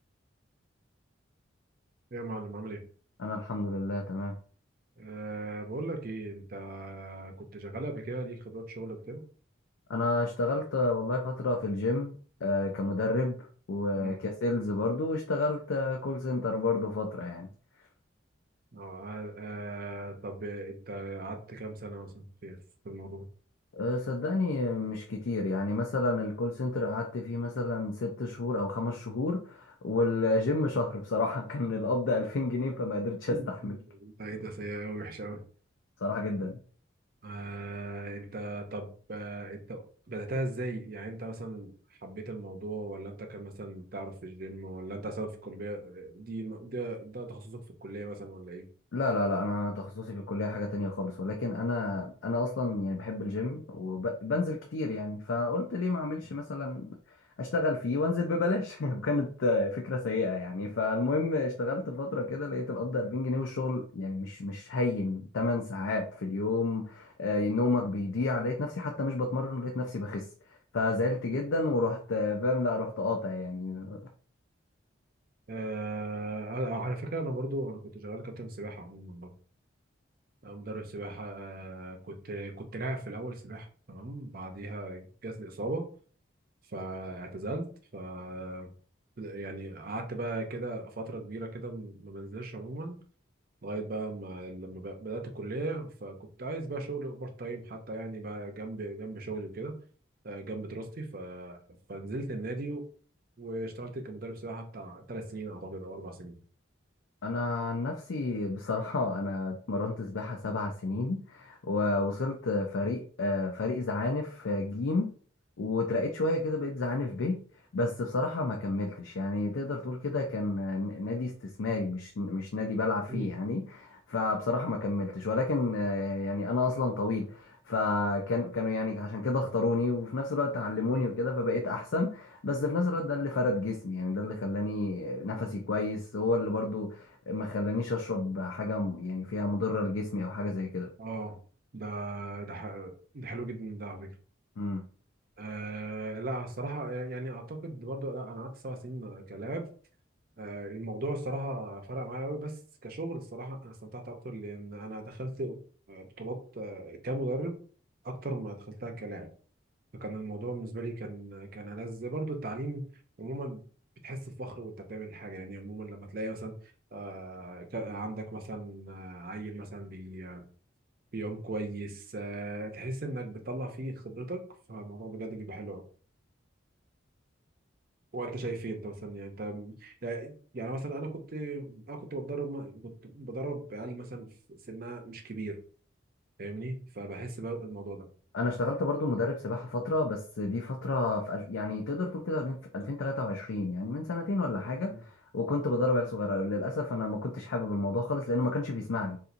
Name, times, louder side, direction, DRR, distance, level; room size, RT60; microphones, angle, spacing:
voice 1, 2.1-2.8 5.0-9.2 14.0-14.2 18.7-22.6 22.8-23.3 33.3-35.4 36.4-36.5 37.2-41.7 42.0-48.6 75.5-79.3 80.4-85.9 86.7-88.7 89.2-93.0 93.6-99.8 100.2-101.6 101.9-102.9 103.4-106.4 123.1-123.3 130.9-131.1 141.0-141.4 141.7-144.1 145.4-149.7 150.4-152.6 152.8-155.6 155.9-157.6 158.0-159.3 160.0-162.9 163.2-163.6 164.0-166.6 166.9-170.4 171.1-175.8 178.1-185.6 186.4-188.1 194.8-195.0, right 2 dB, 45° right, 4 dB, 0.6 m, -38 dB
voice 2, 3.2-4.4 9.9-12.1 12.4-13.4 13.7-17.5 23.7-33.8 36.0-36.6 48.9-56.9 57.4-70.2 70.7-74.0 107.2-115.1 115.6-117.4 117.7-140.9 144.6-144.8 188.3-194.9 195.3-199.2, left 3 dB, 75° left, 3 dB, 0.5 m, -30 dB
4.1 x 2.5 x 2.5 m, 0.43 s
head